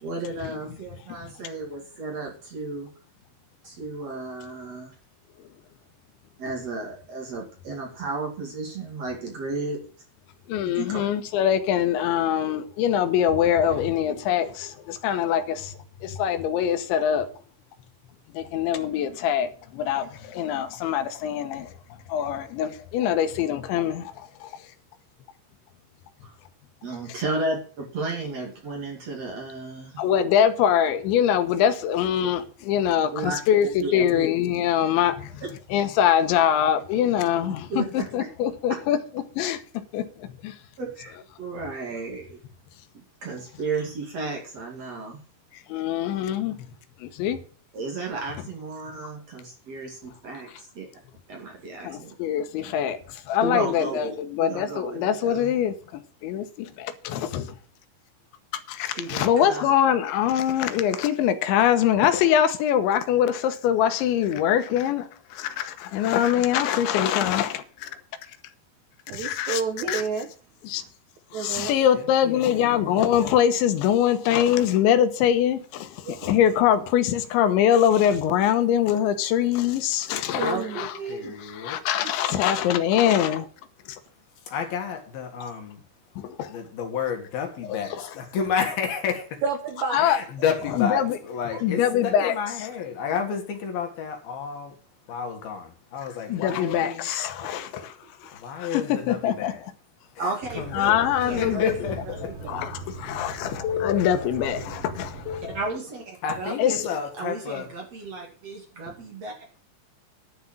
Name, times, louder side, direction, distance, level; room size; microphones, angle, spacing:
voice 1, 0.0-2.9 3.6-4.9 6.4-9.8 10.8-11.1 26.2-26.3 26.8-30.0 33.1-33.4 33.8-34.3 37.7-38.0 40.8-42.4 42.9-45.2 47.7-50.8 51.3-52.2 53.4-55.5 58.9-59.7 80.4-81.2 100.2-101.9 102.2-102.7 105.4-106.8 107.2-109.3, right 3 dB, 40° right, 3.1 m, -33 dB
voice 2, 10.5-15.8 16.0-17.3 18.3-21.7 22.1-24.6 30.0-35.4 35.7-39.0 39.4-39.6 39.9-40.6 45.7-46.7 47.0-47.4 51.8-57.6 58.7-67.9 69.1-69.6 69.9-70.0 70.7-70.8 71.3-81.0 81.5-83.5 83.9-84.0 86.2-86.5 89.9-90.2 90.8-91.2 91.6-92.3 96.3-98.0 98.2-98.8 99.1-99.5 100.7-101.7 102.5-105.6 106.6-106.7, left 9 dB, 85° left, 3.4 m, -23 dB
voice 3, 69.1-70.3 71.3-71.7 76.1-76.4 80.3-80.8 81.2-81.3 82.3-82.4 89.4-90.0 101.3-101.4, right 5 dB, 85° right, 1.6 m, -30 dB
voice 4, 71.9-73.0 80.1-80.2 81.1-81.9 84.4-85.8 86.5-89.4 90.0-94.8 95.1-97.1 98.3-99.6 100.1-101.1 101.4-102.4 106.2-107.7 108.9-109.0, left 6 dB, 60° left, 3.4 m, -31 dB
sound 1, 100.4-105.7, right 3 dB, 60° right, 5.9 m, -39 dB
11.0 x 6.0 x 8.9 m
omnidirectional pair, 5.1 m